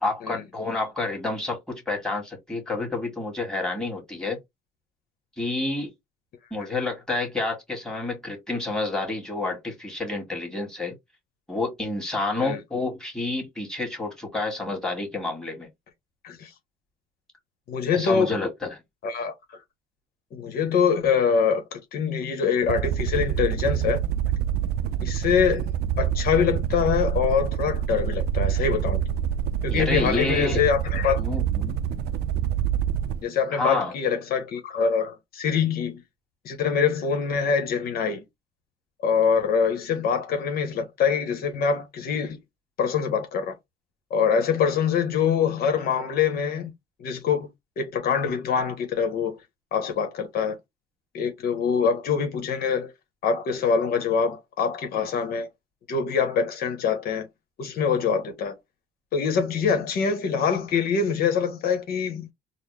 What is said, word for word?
आपका हुँ, टोन, आपका रिदम सब कुछ पहचान सकती है। कभी-कभी तो मुझे हैरानी होती है कि मुझे लगता है कि आज के समय में कृत्रिम समझदारी जो आर्टिफ़िशियल इंटेलिजेंस है, वो इंसानों हुँ। को भी पीछे छोड़ चुका है समझदारी के मामले में। मुझे ऐसा तो मुझे लगता है। अ, मुझे तो अ, कृत्रिम ये जो ए आर्टिफ़िशियल इंटेलिजेंस है, इससे अच्छा भी लगता है और थोड़ा डर भी लगता है, सही बताऊँ तो। क्योंकि अरे अभी हाल ही में ये जैसे आपने बात हुँ, हुँ। जैसे आपने बात हाँ, की एलेक्सा की अ, सिरी की, इसी तरह मेरे फ़ोन में है जेमिनी और इससे बात करने में ऐसा लगता है कि जैसे मैं अब किसी पर्सन से बात कर रहा हूँ और ऐसे पर्सन से जो हर मामले में जिसको एक प्रकांड विद्वान की तरह वो आपसे बात करता है। एक वो आप जो भी पूछेंगे, आपके सवालों का जवाब आपकी भाषा में, जो भी आप एक्सेंट चाहते हैं, उसमें वो जवाब देता है। तो ये सब चीज़ें अच्छी हैं, फिलहाल के लिए मुझे ऐसा लगता है कि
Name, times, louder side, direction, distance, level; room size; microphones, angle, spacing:
voice 1, 0.0-4.4 5.4-5.9 6.5-10.9 11.5-15.7 17.9-18.8 29.7-30.6 31.2-31.8 33.5-33.9, left 2 dB, 5° left, 1.9 m, -29 dB
voice 2, 17.7-18.3 19.0-19.6 20.3-24.0 25.0-25.7 26.0-29.0 29.6-31.2 33.2-36.0 36.4-38.2 39.0-42.4 42.8-43.5 44.1-46.7 47.0-47.5 47.8-49.4 49.7-50.6 51.1-52.9 53.2-55.5 55.9-57.3 57.6-58.5 59.1-62.3, left 6 dB, 65° left, 1.0 m, -24 dB
sound 1, 22.6-33.2, right 9 dB, 80° right, 0.5 m, -26 dB
4.0 x 2.1 x 3.3 m
cardioid pair, 110°, 17 cm